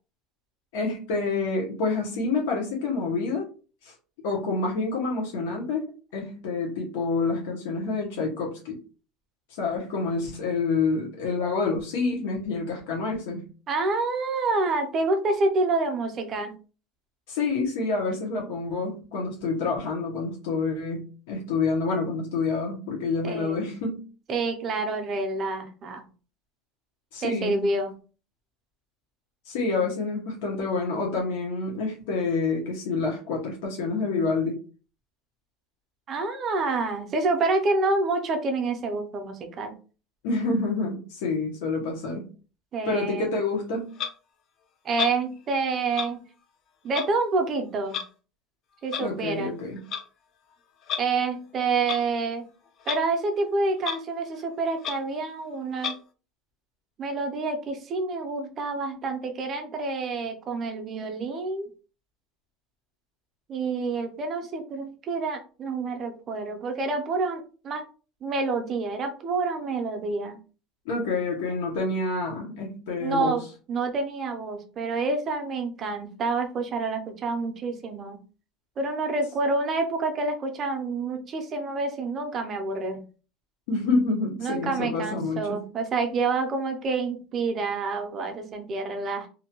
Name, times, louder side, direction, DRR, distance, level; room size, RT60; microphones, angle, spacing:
voice 1, 0.7-3.5 3.8-3.9 4.2-8.8 9.5-13.5 17.3-24.0 27.1-27.6 29.5-34.6 40.2-42.3 42.8-44.0 49.0-49.8 70.9-73.3 83.7-85.6, left 3 dB, 80° left, -2 dB, 0.7 m, -28 dB
voice 2, 13.7-16.5 23.2-23.7 24.3-26.0 27.2-27.9 36.1-39.7 42.7-43.3 44.8-46.2 46.8-48.0 48.8-49.6 51.0-52.4 52.9-55.9 57.0-61.7 63.5-67.8 68.2-70.4 73.0-73.4 73.7-78.2 78.8-83.0 84.4-89.3, right 3 dB, 25° right, 5 dB, 0.4 m, -28 dB
Clock, 44.0-44.1 44.9-45.2 45.9-46.1 46.9-47.1 47.9-48.1 48.9-49.1 49.8-50.0 50.8-51.0 51.8-52.0 52.8-53.0 53.3-53.4 53.8-54.0 54.4-54.5 54.8-55.0 55.8-56.0, left 7 dB, 35° left, 0.3 m, -31 dB
2.5 x 2.1 x 2.8 m, 0.37 s
cardioid pair, 170°, 0 cm